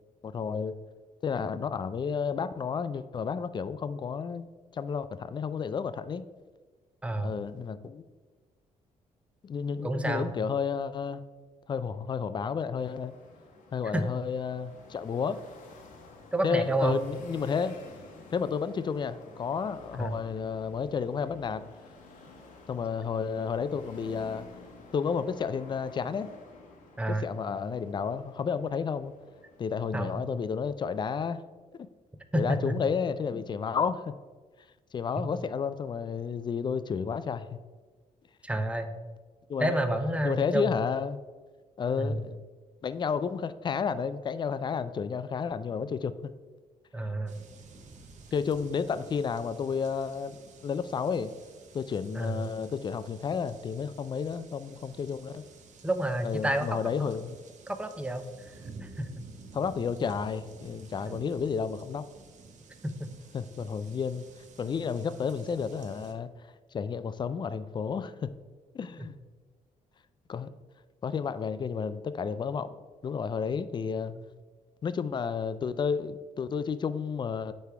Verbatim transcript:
một hồi. Thế là nó ở với ờ, bác nó, nhưng mà bác nó kiểu cũng không có chăm lo cẩn thận ấy, không có dạy dỗ cẩn thận ấy. Ờ, Ờ nên là cũng như, như, cũng như đúng sao. kiểu hơi ờ, hơi hổ hơi hổ báo, với lại hơi hơi gọi là hơi ờ, chợ búa. Có bắt nạt Thế đâu không? ừ, nhưng mà thế thế mà tôi vẫn chơi chung nha. Có À, hồi ờ, mới chơi thì cũng hay bắt nạt. Xong rồi hồi hồi đấy tôi còn bị ờ, tôi có một vết sẹo trên ờ, trán ấy. Vết à, sẹo mà ở ngay đỉnh đầu á, không biết ông có thấy không. Thì tại hồi nhỏ nhỏ không. tôi bị tụi nó chọi đá, chọi đá trúng đấy, thế là bị chảy máu. Chảy máu có sẹo luôn. Xong rồi gì tôi chửi quá trời. Trời ơi, Nhưng mà thế mà vẫn nhưng mà à, chơi thế chứ chung. hả. Ừ. ờ, Đánh nhau cũng khá, khá là đấy, cãi nhau khá, khá là chửi nhau khá là, nhưng mà vẫn chơi chung. À, Chơi chung đến tận khi nào mà tôi ờ, lên lớp sáu ấy, tôi chuyển à. ờ, tôi chuyển học trường khác rồi, thì mới không mấy nữa, không không chơi chung nữa. Lúc mà chia Ừ, tay có mà khóc hồi lóc đấy hồi không? Khóc lóc gì không? không lóc thì đâu trời. Trời còn nghĩ được biết gì đâu mà không lóc. Còn hồi nhiên còn nghĩ là mình sắp tới mình sẽ được hả, trải nghiệm cuộc sống ở thành phố. có có thêm bạn bè này kia, nhưng mà tất cả đều vỡ mộng. Đúng rồi, hồi đấy thì ờ, nói chung là tụi tôi tụi tôi chơi chung mà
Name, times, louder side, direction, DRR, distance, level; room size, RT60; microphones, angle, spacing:
voice 1, 0.2-0.7 1.2-4.5 4.7-6.2 7.2-8.0 9.4-11.2 11.7-13.1 13.7-15.4 16.4-17.7 18.3-21.6 22.7-24.4 24.9-26.3 27.1-29.1 29.6-31.4 32.4-34.2 34.9-37.6 39.5-39.8 40.2-41.2 41.8-42.4 42.8-46.3 48.3-51.3 51.7-55.4 56.2-57.4 59.5-62.0 63.3-64.3 64.6-66.3 66.7-68.3 68.7-69.1 70.3-70.5 71.0-72.7 73.0-74.1 74.8-77.5, left 6 dB, 35° left, 13 dB, 0.3 m, -31 dB
voice 2, 7.0-7.3 9.8-10.3 13.9-14.0 16.3-17.0 20.0-20.2 27.0-27.3 29.9-30.2 32.3-32.7 33.3-33.4 35.2-35.3 38.4-38.9 39.6-40.8 42.0-42.2 46.9-47.4 52.1-52.5 55.8-56.8 57.7-58.2 58.8-59.2 62.8-62.9 74.1-74.2, right 1 dB, 10° right, 8 dB, 0.6 m, -29 dB
sound 1, 12.8-30.3, left 3 dB, 80° left, 1.2 m, -52 dB
sound 2, 47.3-66.1, right 4 dB, 60° right, 0.8 m, -51 dB
9.2 x 3.3 x 3.3 m, 1.4 s
cardioid pair, 90°, 14 cm